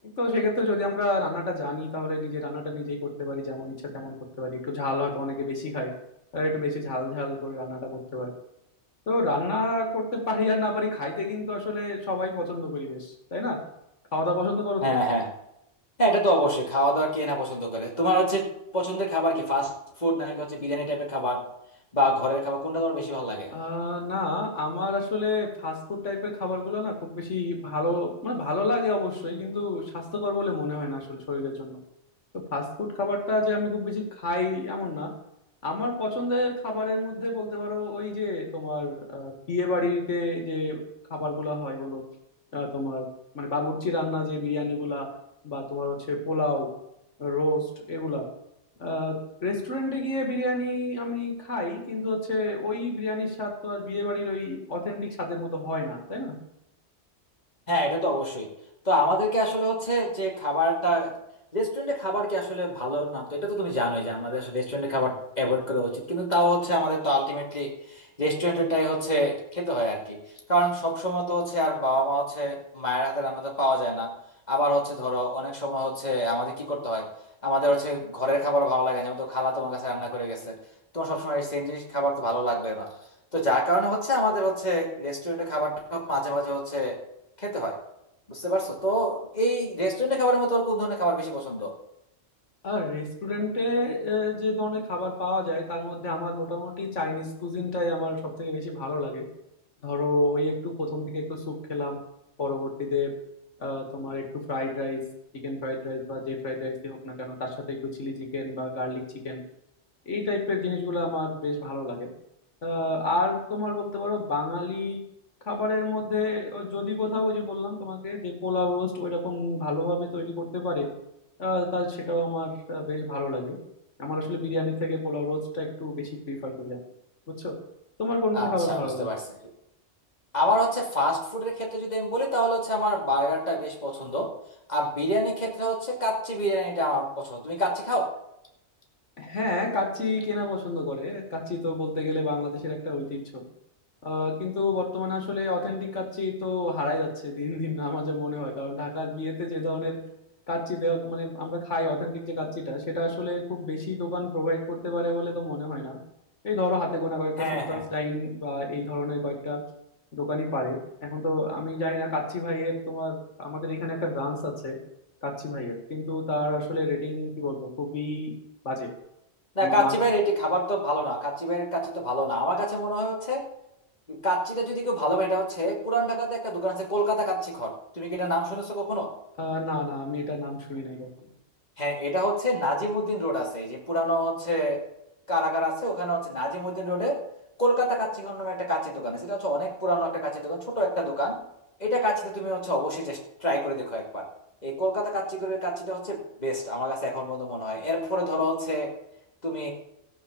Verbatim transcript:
তো সেক্ষেত্রে যদি আমরা রান্নাটা জানি তাহলে নিজে রান্নাটা নিজেই করতে পারি, যেমন ইচ্ছা তেমন করতে পারি। একটু ঝাল হয়তো অনেকে বেশি খায়, তারা একটু বেশি ঝাল ঝাল করে রান্নাটা করতে পারে। তো রান্না করতে পারি আর না পারি, খাইতে কিন্তু আসলে সবাই পছন্দ করি বেশ, তাই না? খাওয়া দাওয়া পছন্দ করো তো? হ্যাঁ, হ্যাঁ, হ্যাঁ, এটা তো অবশ্যই খাওয়া দাওয়া কে না পছন্দ করে। তোমার হচ্ছে পছন্দের খাবার কি ফাস্ট ফুড নাকি হচ্ছে বিরিয়ানি টাইপের খাবার বা ঘরের খাবার, কোনটা তোমার বেশি ভালো লাগে? আহ, না, আমার আসলে ফাস্টফুড টাইপের খাবারগুলো না খুব বেশি ভালো, মানে ভালো লাগে অবশ্যই, কিন্তু স্বাস্থ্যকর বলে মনে হয় না আসলে শরীরের জন্য। তো ফাস্টফুড খাবারটা যে আমি খুব বেশি খাই এমন না। আমার পছন্দের খাবারের মধ্যে বলতে পারো ওই যে তোমার আহ, বিয়ে বাড়িতে যে খাবারগুলো হয় হলো আহ, তোমার মানে বাবুর্চি রান্না যে বিরিয়ানিগুলা, বা তোমার হচ্ছে পোলাও, রোস্ট এগুলা। রেস্টুরেন্টে গিয়ে বিরিয়ানি আমি খাই, কিন্তু হচ্ছে ওই বিরিয়ানির স্বাদ তো আর বিয়ে বাড়ির ওই অথেন্টিক স্বাদের মতো হয় না, তাই না? হ্যাঁ, এটা তো অবশ্যই। তো আমাদেরকে আসলে হচ্ছে যে খাবারটা, রেস্টুরেন্টে খাবার কি আসলে ভালো না, তো এটা তো তুমি জানোই যে আমাদের আসলে রেস্টুরেন্টে খাবার অ্যাভয়েড করা উচিত, কিন্তু তাও হচ্ছে আমাদের তো আলটিমেটলি রেস্টুরেন্টেরটাই হচ্ছে খেতে হয় আর কি। কারণ সবসময় তো হচ্ছে আর বাবা মা হচ্ছে মায়ের হাতে রান্না তো পাওয়া যায় না। আবার হচ্ছে ধরো অনেক সময় হচ্ছে আমাদের কি করতে হয়, আমাদের হচ্ছে ঘরের খাবার ভালো লাগে না, যেমন তো খালা তোমার কাছে রান্না করে গেছে, তোমার সবসময় সেম জিনিস খাবার তো ভালো লাগবে না। তো যার কারণে হচ্ছে আমাদের হচ্ছে রেস্টুরেন্টের খাবারটা মাঝে মাঝে হচ্ছে খেতে হয়। বুঝতে পারছো তো? এই রেস্টুরেন্টের খাবারের মতো আর কোন ধরনের খাবার বেশি পছন্দ? আর রেস্টুরেন্টে যে ধরনের খাবার পাওয়া যায় তার মধ্যে আমার মোটামুটি চাইনিজ কুজিনটাই আমার সব থেকে বেশি ভালো লাগে। ধরো ওই একটু প্রথম দিকে একটু স্যুপ খেলাম, পরবর্তীতে আহ, তোমার একটু fried rice, chicken fried rice বা যে ফ্রাইড রাইস হোক না কেন, তার সাথে একটু চিলি চিকেন বা গার্লিক চিকেন, এই টাইপের জিনিসগুলো আমার বেশ ভালো লাগে। আহ, আর তোমার বলতে পারো বাঙালি খাবারের মধ্যে যদি কোথাও ওই যে বললাম তোমাকে যে পোলাও রোস্ট ওইরকম ভালোভাবে তৈরি করতে পারে, আহ, তা সেটাও আমার আহ, বেশ ভালো লাগে। আমার আসলে বিরিয়ানি থেকে পোলাও রোস্টটা একটু বেশি প্রিফার করি আমি। বুঝছো? তোমার কোন কোন খাবার আচ্ছা, ভালো বুঝতে লাগে? পারছি। আমার হচ্ছে ফাস্ট ফুডের ক্ষেত্রে যদি আমি বলি তাহলে হচ্ছে আমার বার্গারটা বেশ পছন্দ। আর বিরিয়ানির ক্ষেত্রে হচ্ছে কাচ্চি বিরিয়ানিটা আমার পছন্দ। তুমি কাচ্চি খাও? হ্যাঁ, কাচ্চি কেনা পছন্দ করে। কাচ্চি তো বলতে গেলে বাংলাদেশের একটা ঐতিহ্য। আহ, কিন্তু বর্তমানে আসলে অথেন্টিক কাচ্চি তো হারাই যাচ্ছে দিন দিন, আমার যা মনে হয়। কারণ ঢাকার বিয়েতে যে ধরনের কাচ্চি দেওয়া মানে আমরা খাই, অথেন্টিক যে কাচ্চিটা সেটা আসলে খুব বেশি দোকান প্রোভাইড করতে পারে বলে তো মনে হয় না। এই ধরো হাতে গোনা কয়েকটা হ্যাঁ, হ্যাঁ, সুলতান স্টাইল বা এই ধরনের কয়েকটা দোকানই পারে। এখন তো আমি জানি না কাচ্চি ভাইয়ের তোমার, আমাদের এখানে একটা ব্রাঞ্চ আছে কাচ্চি ভাইয়ের, কিন্তু তার আসলে রেটিং কি বলবো খুবই বাজে। না, তোমার কাচ্চি ভাইয়ের এটি খাবার তো ভালো না, কাচ্চি ভাইয়ের কাচ্চি তো ভালো না আমার কাছে মনে হয় হচ্ছে। কাচ্চিটা যদি কেউ ভালো, এটা হচ্ছে পুরান ঢাকাতে একটা দোকান আছে কলকাতা কাচ্চি ঘর, তুমি কি এটা নাম শুনেছো কখনো? আহ, না না, আমি এটার নাম শুনি নাই কখনো। হ্যাঁ, এটা হচ্ছে নাজিমউদ্দিন রোড আছে, এই যে পুরানো হচ্ছে কারাগার আছে ওখানে হচ্ছে নাজিমউদ্দিন রোডে কলকাতা কাচ্চি ঘর নামে একটা কাচ্চির দোকান আছে। এটা হচ্ছে অনেক পুরানো একটা কাচ্চির দোকান, ছোট একটা দোকান। এটা কাচ্চিতে তুমি হচ্ছে অবশ্যই ট্রাই করে দেখো একবার। এই কলকাতা কাচ্চি ঘরের কাচ্চিটা হচ্ছে বেস্ট আমার কাছে এখন পর্যন্ত মনে হয়। এরপরে ধরো হচ্ছে তুমি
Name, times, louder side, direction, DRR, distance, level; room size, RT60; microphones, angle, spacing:
voice 1, 0.0-5.9 6.3-8.3 9.1-13.7 14.1-14.9 23.5-31.8 32.5-35.1 35.6-40.8 41.1-42.0 42.5-43.1 43.3-45.1 45.4-46.7 47.2-48.2 48.8-49.2 49.4-56.3 92.6-99.3 99.8-102.0 102.4-103.1 103.6-105.0 105.4-109.4 110.1-112.1 112.6-115.0 115.5-120.9 121.4-123.6 124.0-126.8 127.3-127.5 128.0-129.1 139.2-143.5 144.0-150.0 150.5-156.0 156.4-159.6 160.1-164.8 165.2-168.3 168.6-168.9 169.6-170.0 179.4-181.1, left 2 dB, 90° left, 2 dB, 2.6 m, -29 dB
voice 2, 14.8-15.3 16.0-18.5 18.7-21.4 21.9-23.5 57.7-58.5 58.8-61.1 61.5-70.2 70.5-74.1 74.5-77.1 77.4-80.6 80.9-82.9 83.3-85.8 86.1-87.0 87.4-87.8 88.3-91.8 128.3-129.2 130.3-134.3 134.7-138.1 157.4-157.9 169.5-173.5 174.1-179.1 181.8-184.8 185.3-187.2 187.6-191.4 191.8-194.3 194.6-198.9 199.4-199.7, equal, 35° left, 0 dB, 2.7 m, -26 dB
14.0 x 6.0 x 7.3 m, 0.82 s
omnidirectional pair, 1.2 m